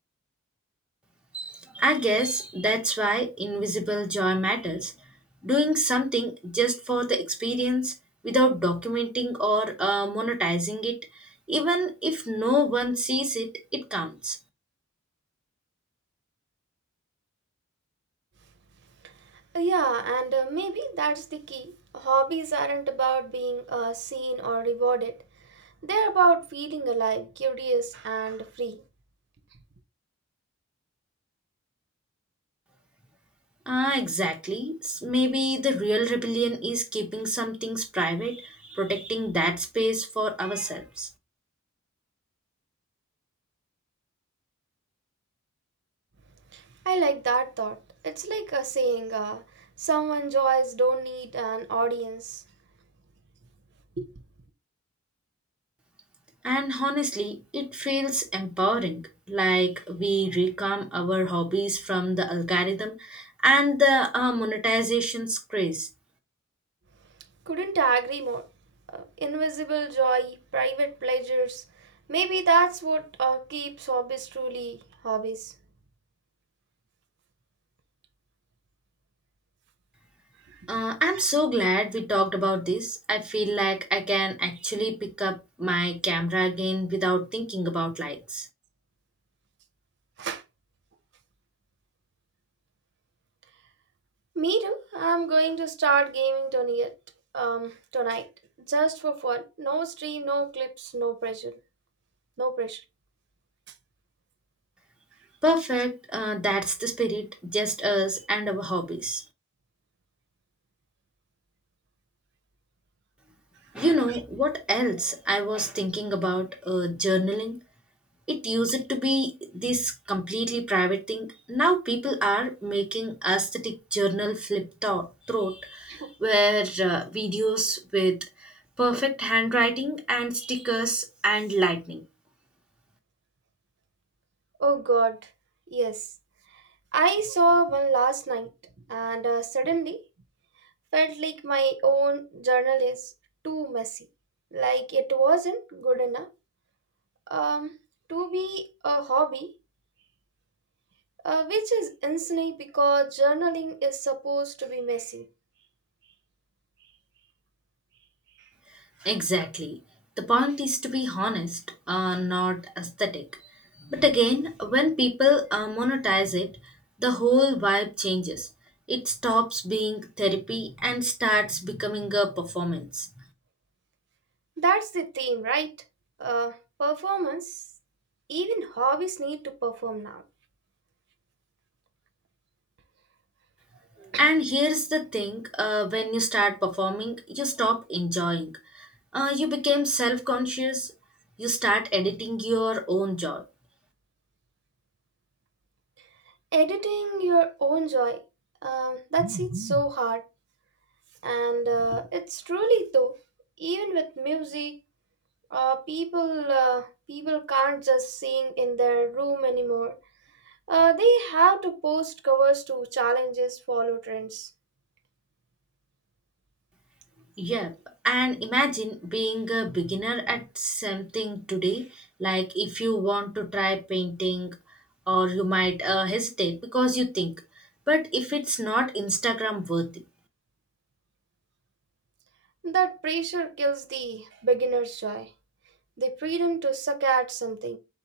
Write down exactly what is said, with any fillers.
I guess that's why invisible joy matters. Doing something just for the experience without documenting or uh, monetizing it, even if no one sees it, it counts. Uh, Yeah, and uh, maybe that's the key. Hobbies aren't about being uh, seen or rewarded, they're about feeling alive, curious, and free. Ah, exactly. S- Maybe the real rebellion is keeping some things private, protecting that space for ourselves. I like that thought. It's like a saying, uh, someone joys don't need an audience. And honestly, it feels empowering, like we reclaim our hobbies from the algorithm and the uh, monetization's craze. Couldn't agree more. Uh, invisible joy, private pleasures. Maybe that's what uh, keeps hobbies truly hobbies. Uh, I'm so glad we talked about this. I feel like I can actually pick up my camera again without thinking about likes. Me too. I'm going to start gaming tonight. Um, tonight, just for fun. No stream, no clips, no pressure. No pressure. Perfect. Uh, that's the spirit, just us and our hobbies. You know what else I was thinking about uh, journaling? It used to be this completely private thing. Now people are making aesthetic journal flip thought, throat where uh, videos with perfect handwriting and stickers and lightning. Oh god, yes. I saw one last night and uh, suddenly felt like my own journal is too messy. Like it wasn't good enough um, to be a hobby, uh, which is insane because journaling is supposed to be messy. Exactly. The point is to be honest, uh, not aesthetic. But again, when people uh, monetize it, the whole vibe changes. It stops being therapy and starts becoming a performance. That's the theme, right? Uh, performance. Even hobbies need to perform now. And here's the thing uh, when you start performing, you stop enjoying. Uh, you become self conscious, you start editing your own joy. Editing your own joy. Um, that's it so hard. And uh, it's truly though, even with music, uh, people uh, people can't just sing in their room anymore. Uh, they have to post covers to challenges, follow trends. Yep, and imagine being a beginner at something today. Like if you want to try painting, or you might uh, hesitate because you think, but if it's not Instagram worthy. That pressure kills the beginner's joy, the freedom to suck at something.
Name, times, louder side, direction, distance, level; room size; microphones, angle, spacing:
voice 1, 1.3-4.9 5.4-7.9 8.2-14.4 33.7-41.1 56.4-65.9 80.7-88.5 105.4-109.2 113.7-117.6 118.3-132.0 159.0-159.8 160.2-161.6 161.9-163.2 163.8-166.7 167.0-168.5 168.9-173.1 184.0-188.9 189.1-190.9 191.4-193.4 217.4-217.7 218.0-224.6 225.1-227.4 227.9-230.0, right 1 dB, 5° right, 0.6 m, -26 dB
voice 2, 19.5-25.1 25.8-28.8 46.5-46.6 46.9-47.8 48.0-49.4 49.8-52.4 54.0-54.1 67.5-68.4 68.9-71.6 72.1-74.8 75.0-75.5 90.2-90.4 94.4-96.9 97.3-98.3 98.7-101.5 102.4-102.8 126.0-126.1 134.6-135.2 135.7-136.0 136.9-138.5 138.9-140.0 140.9-143.0 143.4-143.9 144.5-146.3 147.3-147.7 148.1-149.5 151.2-155.2 174.6-175.7 176.2-177.4 178.3-180.2 196.5-198.2 198.6-200.2 201.2-203.2 203.6-204.8 205.5-210.0 210.7-214.5 232.6-235.3 236.0-237.8, right 4 dB, 55° right, 0.6 m, -25 dB
4.4 x 3.9 x 2.7 m
head